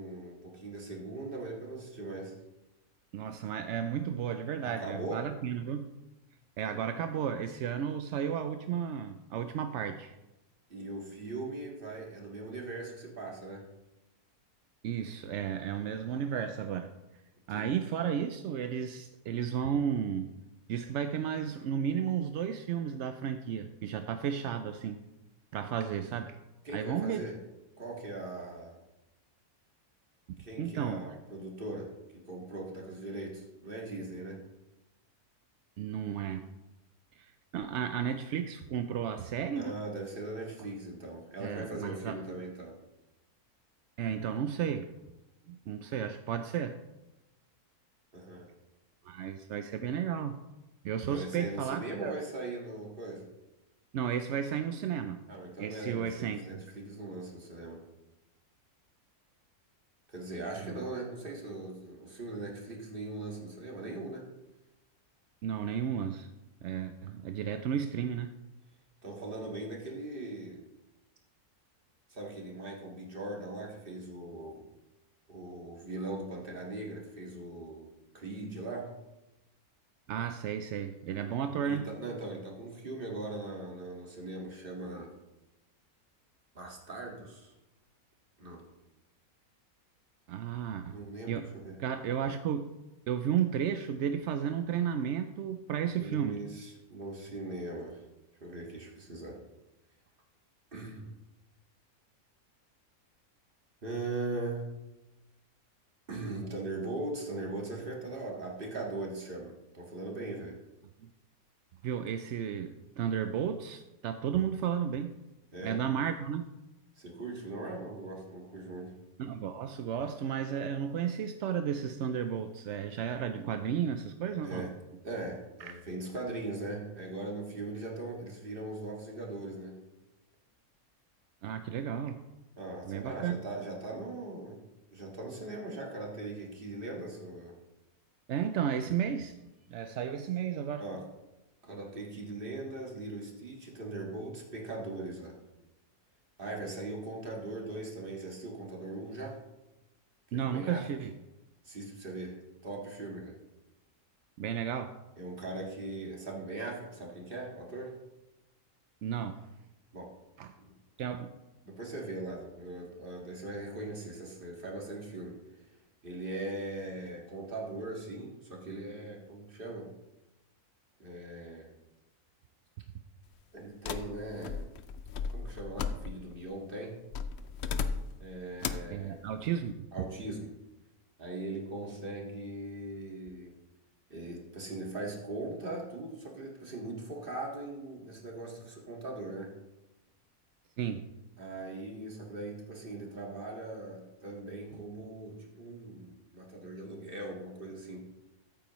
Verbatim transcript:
um pouquinho da segunda, mas depois não assisti mais. Nossa, mas é muito boa, de verdade. Vale a Acabou? pena, viu? É, agora acabou. Esse ano saiu a última, a última parte. E o filme vai, é no mesmo universo que se passa, né? Isso, é, é o mesmo universo agora. Aí, Entendi. fora isso, eles, eles vão. Diz que vai ter mais, no mínimo, uns dois filmes da franquia, que já tá fechado, assim, pra fazer, sabe? Quem Aí que vai vamos ver. fazer? Qual que é a. Quem que é a Então, produtora que comprou, que tá com os direitos? Não é Disney, né? não é. Não, a, a Netflix comprou a série, né? Ah, deve ser da Netflix, então. Ela que vai É, fazer o mas filme a- também, então. é, então não sei. Não sei, acho que pode ser. Aham. Mas vai ser bem legal. Eu sou Mas vai suspeito de ser no falar que cinema ou vai sair no coisa? não, esse vai sair no cinema. Ah, mas então não é Esse o Netflix. Essência. Netflix não lança no cinema. Quer dizer, acho que não, né? Não sei se o, o filme da Netflix nenhum lança no cinema, nenhum, né? Não, nenhum lance. É, é direto no stream, né? Estão falando bem daquele. Sabe aquele Michael B. Jordan lá que fez o, o vilão do Pantera Negra, que fez o Creed lá? Ah, sei, sei. Ele é bom ator, Ele tá, né? não, então, ele tá com um filme agora na- na- no cinema que chama Bastardos? Não, não Ah, lembro, deixa eu eu, ver. cara, eu acho que eu, eu vi um trecho dele fazendo um treinamento para esse filme. Filmes no cinema. Deixa eu ver aqui, deixa eu pesquisar. Ah, Thunderbolts, Thunderbolts acho que vai estar da hora. A Pecadores chama. Estão falando bem, velho. Viu? Esse Thunderbolts, tá todo mundo falando bem. É da É. Marvel, né? Você curte? Não é? Eu gosto, não curto muito. Não, gosto, gosto, mas é, eu não conhecia a história desses Thunderbolts. É, já era de quadrinho, essas coisas ou não? É, é, é, vem dos quadrinhos, né? Agora no filme eles já estão, eles viram os Novos Vingadores, né? Ah, que legal. Ah, Bem ah, já bacana. tá, já tá no, já tá no cinema já, cara, tem aqui de lendas. É, então, é esse mês. É, saiu esse mês agora. Ó, Karate Kid Lendas, Little Stitch, Thunderbolts, Pecadores, ó. Ah, vai sair o Contador dois também. Já assistiu o Contador um já? Que é com Não, Ben nunca Affleck. assisti. Assiste pra você ver. Top filme, velho. Bem legal? É um cara que. Sabe Ben Affleck? Sabe quem que é? O ator? Não. Bom, Tem algum... depois você vê lá. eu- ah, Daí você vai reconhecer. você- Ele faz bastante filme. Ele é contador, sim, só que ele é. Como que chama? Ele tem, né? Como que chama lá que o filho do Mion tem? é, autismo? Autismo. Aí ele consegue. Ele, tipo assim, ele faz conta, tudo, só que ele, tipo assim, muito focado em, nesse negócio de ser contador, né? Sim. Aí, só que daí, tipo assim, ele trabalha também como, tipo, um matador de aluguel, alguma coisa assim.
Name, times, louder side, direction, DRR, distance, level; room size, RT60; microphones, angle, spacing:
voice 1, 0.0-2.3 4.6-5.2 10.7-13.7 17.5-17.6 26.7-27.3 27.8-28.8 30.4-31.9 32.3-34.4 39.5-42.7 48.1-48.5 51.1-53.3 55.3-57.8 60.1-64.2 69.0-70.6 72.1-74.6 75.3-77.9 78.1-78.9 81.6-85.1 86.5-87.5 88.4-88.6 90.9-91.8 96.0-98.0 98.4-99.4 100.7-101.1 103.8-104.7 106.1-110.6 115.5-115.8 117.0-118.9 124.4-124.7 125.0-129.8 132.6-134.6 134.9-137.6 140.8-141.0 141.6-145.4 146.4-149.4 150.3-150.8 151.6-153.4 155.2-157.9 159.9-160.1 160.6-160.7 161.6-165.4 166.0-169.9 171.0-171.7 173.5-174.7 175.3-176.9 178.2-179.2 179.9-180.5 181.2-183.5 184.1-189.5 191.4-198.0, right 2 dB, 35° right, -1 dB, 2.1 m, -40 dB
voice 2, 3.1-5.9 6.6-10.2 14.8-16.9 17.5-20.3 20.7-25.0 25.5-26.4 26.7-27.2 30.6-31.1 35.8-36.5 37.2-39.7 40.6-40.7 41.4-42.2 44.0-44.9 45.5-46.8 49.0-50.4 50.8-52.2 53.9-55.2 55.6-56.4 60.6-60.8 65.4-66.3 66.6-68.3 80.1-81.9 90.3-91.0 91.3-91.5 91.8-92.7 93.1-96.4 111.8-115.1 115.6-116.5 119.2-124.7 125.6-125.8 131.4-132.2 132.8-133.4 138.3-139.3 139.7-140.9 150.3-151.1 154.4-155.0 159.0-159.4 160.4-160.5 161.0-161.4 178.6-179.9 190.8-191.1, right 8 dB, 65° right, 9 dB, 0.7 m, -33 dB
sound 1, 173.8-176.4 177.1-178.2 178.6-179.0, left 6 dB, 65° left, 0.7 m, -36 dB
14.0 x 8.6 x 3.1 m, 0.98 s
omnidirectional pair, 1.6 m